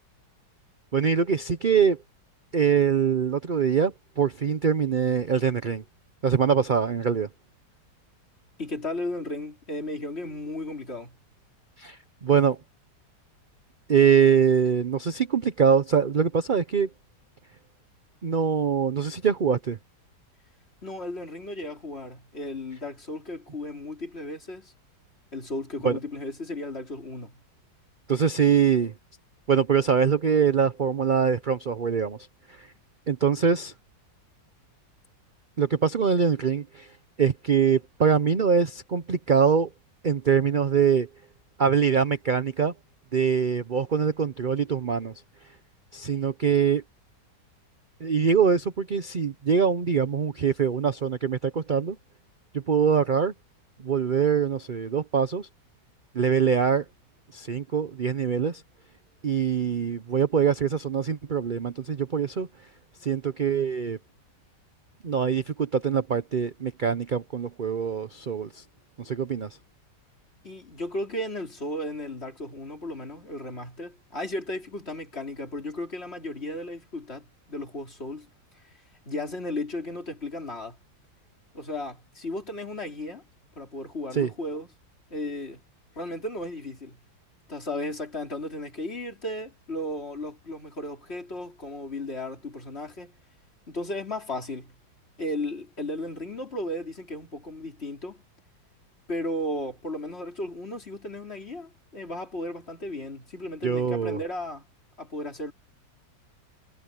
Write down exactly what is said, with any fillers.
Bueno, y lo que sí que el otro día por fin terminé el Elden Ring. La semana pasada, en realidad. ¿Y qué tal Elden Ring? Eh, me dijeron que es muy complicado. Bueno, eh, no sé si complicado. O sea, lo que pasa es que no, no sé si ya jugaste. No, Elden Ring no llegué a jugar. El Dark Souls que jugué múltiples veces, el Souls que jugué Bueno, múltiples veces sería el Dark Souls uno. entonces sí. Bueno, pero sabes lo que es la fórmula de From Software, digamos. Entonces, lo que pasa con Elden Ring es que para mí no es complicado en términos de habilidad mecánica de vos con el control y tus manos, sino que, y digo eso porque si llega un, digamos, un jefe o una zona que me está costando, yo puedo agarrar, volver, no sé, dos pasos, levelear cinco diez niveles y voy a poder hacer esa zona sin problema. Entonces yo por eso siento que no hay dificultad en la parte mecánica con los juegos Souls. No sé qué opinas. Y yo creo que en el, Soul- en el Dark Souls uno, por lo menos, el remaster, hay cierta dificultad mecánica, pero yo creo que la mayoría de la dificultad de los juegos Souls yace en el hecho de que no te explican nada. O sea, si vos tenés una guía para poder jugar los Sí, juegos, eh, realmente no es difícil. Ya sabes exactamente a dónde tenés que irte, lo- lo- los mejores objetos, cómo buildear tu personaje. Entonces es más fácil. El, el Elden Ring no provee, dicen que es un poco distinto, pero por lo menos Dark Souls uno, si vos tenés una guía, eh, vas a poder bastante bien. Simplemente tenés que yo, aprender a, a poder hacerlo.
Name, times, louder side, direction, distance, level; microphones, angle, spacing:
voice 1, 0.9-2.0 2.5-5.8 6.2-7.3 11.8-12.0 12.2-12.6 13.9-16.9 18.2-19.8 25.8-26.0 28.1-28.9 29.5-32.2 33.1-33.7 35.6-36.9 37.2-39.7 40.0-41.1 41.6-42.7 43.1-45.1 45.9-46.8 48.0-52.0 52.5-53.3 53.8-55.5 56.1-56.8 57.3-58.6 59.2-62.5 63.0-64.0 65.0-68.6 69.0-69.5 84.1-84.3 103.6-104.2, right 7 dB, 45° right, 0.7 m, -23 dB
voice 2, 8.6-11.2 20.8-24.7 25.3-27.4 70.4-78.3 78.6-78.7 79.1-80.8 81.5-83.2 83.6-84.7 85.1-85.6 86.0-87.0 87.5-93.2 93.7-94.7 95.2-98.2 99.1-104.6 105.0-105.5, left 1 dB, 35° left, 3.8 m, -35 dB
omnidirectional pair, 1.9 m